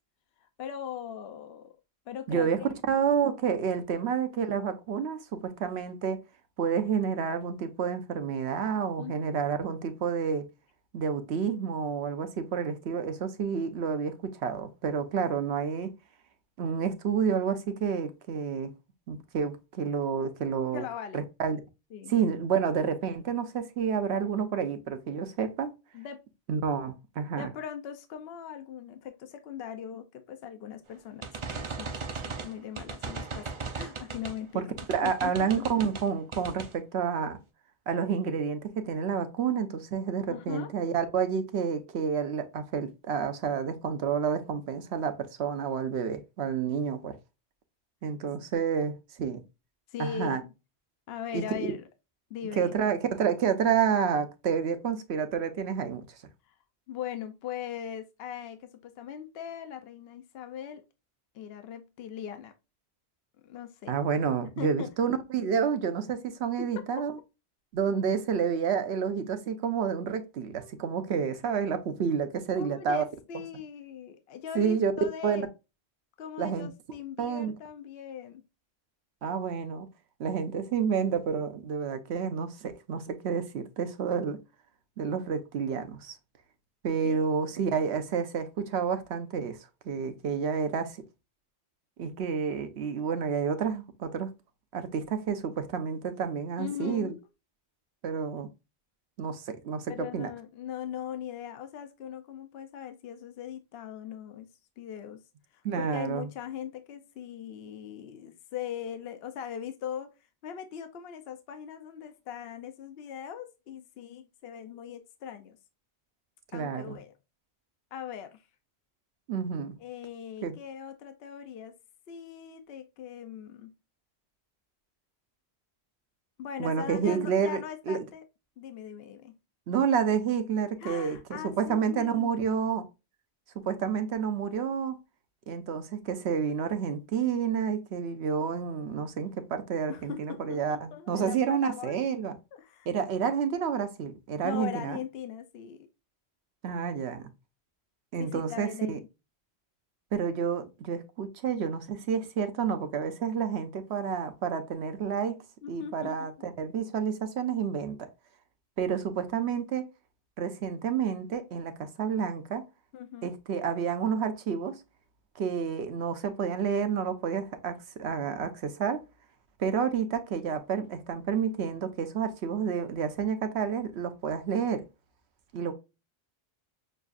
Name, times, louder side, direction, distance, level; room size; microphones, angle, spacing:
voice 1, 0.4-1.7 2.1-2.8 9.0-9.4 20.7-21.2 21.9-22.1 25.9-26.2 27.3-34.6 35.0-35.5 40.3-40.7 49.9-50.5 51.1-51.8 52.3-52.7 56.5-56.6 56.9-60.8 61.3-62.5 63.4-64.0 64.6-64.9 66.6-66.8 70.6-70.7 72.6-75.5 76.2-78.4 87.0-87.3 96.6-97.3 99.9-104.5 104.8-105.2 105.5-110.1 110.4-115.6 116.5-117.1 117.9-118.4 119.8-121.7 122.1-123.7 126.4-128.2 128.6-129.4 130.8-132.4 139.9-141.9 142.5-142.9 144.4-145.9 148.2-149.0 155.6-156.5 162.9-163.3, left 9 dB, 70° left, 0.8 m, -40 dB
voice 2, 2.3-2.6 2.9-6.2 6.6-10.4 10.9-15.9 16.6-18.7 19.1-20.8 21.1-21.6 22.1-25.7 26.5-27.5 34.5-34.6 34.9-37.4 37.9-47.2 48.0-49.4 50.0-50.4 51.3-51.7 52.5-56.0 63.9-67.2 67.7-73.0 74.5-74.9 75.2-75.4 76.4-76.7 77.2-77.5 79.2-79.9 80.2-84.4 85.0-86.2 86.8-89.6 89.9-91.0 92.0-94.3 94.7-97.1 98.0-98.5 99.2-100.3 105.6-106.3 116.5-117.0 119.3-119.8 120.4-120.5 126.6-127.6 127.9-128.0 129.7-132.8 133.7-135.0 135.5-142.4 142.9-145.0 146.6-147.2 148.1-149.0 150.1-155.3 155.7-158.0 158.8-159.9 160.4-162.6 163.2-164.8 165.4-169.0 169.6-174.8 175.5-175.7, right 7 dB, 80° right, 1.0 m, -29 dB
Real explosions Real gunshots, 31.2-34.4 34.8-36.1 36.3-36.7, right 4 dB, 35° right, 0.5 m, -37 dB
6.4 x 2.4 x 2.4 m
omnidirectional pair, 1.1 m